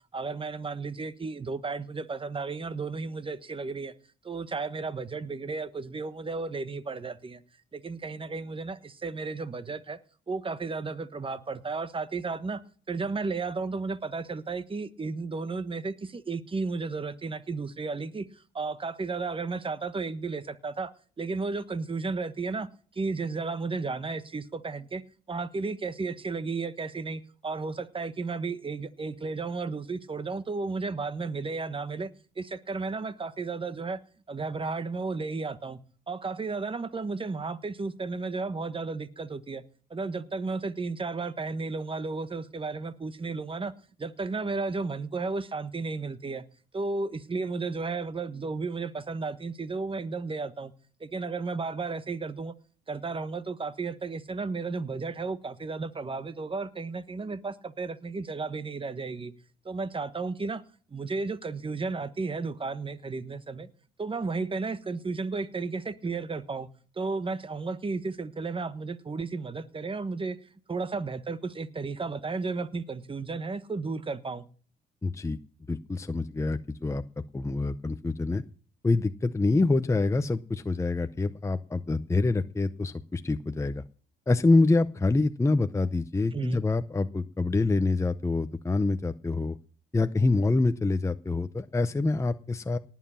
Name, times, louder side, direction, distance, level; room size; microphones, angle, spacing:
voice 1, 0.1-3.9 4.2-7.4 7.7-10.0 10.3-12.6 12.9-22.7 22.9-25.0 25.3-32.1 32.4-34.0 34.3-35.8 36.1-39.6 39.9-43.7 44.0-46.4 46.7-50.7 51.0-52.5 52.9-59.3 59.6-60.6 60.9-63.7 64.0-66.7 66.9-70.4 70.7-74.4 86.3-86.6, right 4 dB, 25° right, 1.3 m, -33 dB
voice 2, 75.0-75.4 75.7-77.0 77.3-78.4 78.8-83.8 84.3-89.5 89.9-92.8, left 3 dB, 15° left, 0.7 m, -26 dB
18.5 x 7.5 x 5.8 m
cardioid pair, 90°, 20 cm